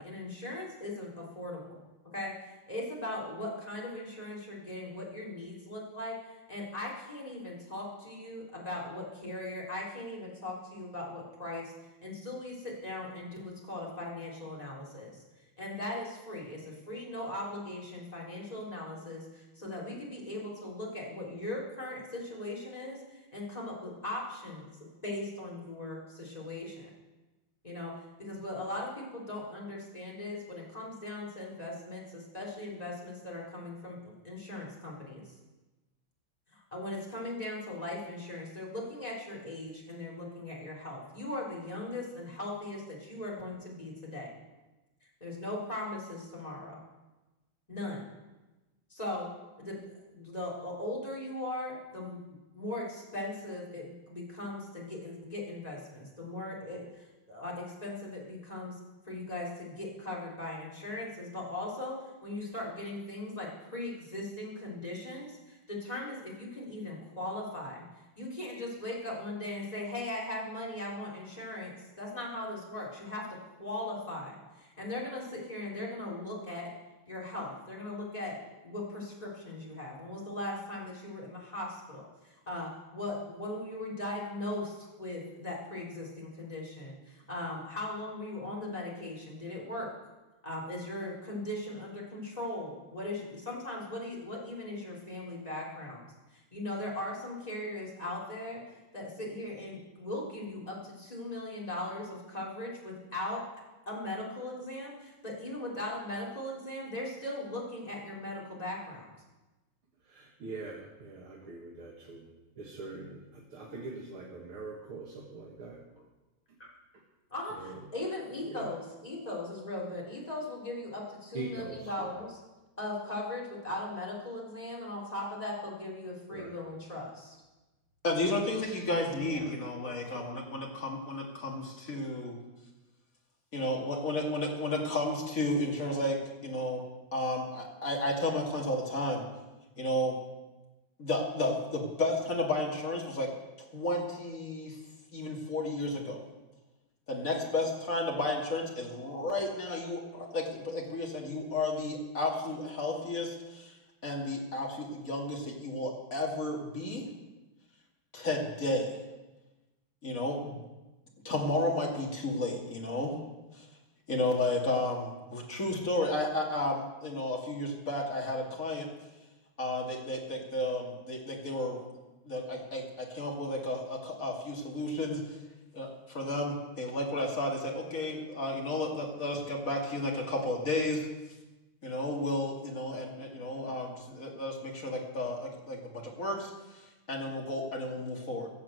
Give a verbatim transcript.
And insurance isn't affordable, okay? It's about what kind of insurance you're getting, what your needs look like. And I can't even talk to you about what carrier, I can't even talk to you about what price until we sit down and do what's called a financial analysis. And that is free. It's a free, no obligation financial analysis so that we can be able to look at what your current situation is and come up with options based on your situation. You know, because what a lot of people don't understand is when it comes down to investments, especially investments that are coming from insurance companies, uh, when it's coming down to life insurance, they're looking at your age and they're looking at your health. You are the youngest and healthiest that you are going to be today. There's no promises tomorrow. None. So the, the older you are, the more expensive it becomes to get, get investments. The more it, uh, expensive it becomes for you guys to get covered by insurances. But also, when you start getting things like pre-existing conditions, determines if you can even qualify. You can't just wake up one day and say, hey, I have money, I want insurance. That's not how this works. You have to qualify. And they're going to sit here and they're going to look at your health. They're going to look at what prescriptions you have. When was the last time that you were in the hospital? Uh, what, what you were diagnosed with that pre-existing condition? Um, how long were you on the medication? Did it work? Um, is your condition under control? What is sometimes what do you, what even is your family background? You know, there are some carriers out there that sit here and will give you up to two million dollars of coverage without a medical exam, but even without a medical exam, they're still looking at your medical background. Yeah, yeah, I agree with that too. It's certain, I think it was like America or something like that. Uh-huh. Um, even Ethos, Ethos is real good. Ethos will give you up to two million dollars of coverage without a medical exam, and on top of that, they'll give you a free will and trust. Uh, these are things that you guys need, you know, like uh, when it when it comes when it comes to. You know, when it, when it, when it comes to insurance, like, you know, um, I, I tell my clients all the time, you know, the, the, the best time to buy insurance was like twenty, even forty years ago. The next best time to buy insurance is right now. You are, like, like Rhea said, you are the absolute healthiest and the absolute youngest that you will ever be today. You know, tomorrow might be too late, you know? You know, like, um, true story, I, I, um, you know, a few years back, I had a client, uh, they, they, they, the, they, they, they were, the, I, I came up with like a, a, a few solutions uh, for them. They liked what I saw. They said, okay, uh, you know, let, let, let us get back to you in like a couple of days. You know, we'll, you know, and, you know, um, just let us make sure like the, like, like the budget works, and then we'll go, and then we'll move forward.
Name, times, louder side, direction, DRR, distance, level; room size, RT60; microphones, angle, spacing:
voice 1, 0.0-1.8 2.1-11.7 12.0-15.1 15.6-26.9 27.6-27.9 28.2-35.3 36.5-44.3 45.2-46.8 47.7-48.0 48.9-49.3 49.6-52.2 52.5-58.8 59.1-67.9 68.2-74.3 74.6-76.7 77.1-78.4 78.6-89.9 90.4-96.0 96.3-98.6 98.9-103.4 103.9-109.1 113.6-113.9 116.6-116.7 117.3-122.4 122.8-127.4 129.2-129.5, left 1 dB, 15° left, -5 dB, 3.7 m, -39 dB
voice 2, 110.0-112.3 112.6-115.8 117.5-117.8 118.4-118.7 121.3-122.1 126.3-126.6 128.2-128.8 129.2-130.3, right 3 dB, 85° right, -3 dB, 2.6 m, -43 dB
voice 3, 128.0-132.3 133.5-136.8 137.1-139.2 139.8-140.2 141.0-143.3 143.7-144.8 145.1-146.2 147.1-153.7 154.0-157.0 158.1-158.9 160.0-160.6 161.2-163.1 163.6-163.7 164.1-168.9 169.6-171.8 172.2-175.2 175.7-181.1 181.8-188.5, left 1 dB, 40° left, -1 dB, 2.9 m, -32 dB
16.0 x 7.6 x 7.9 m, 1.1 s
omnidirectional pair, 2.3 m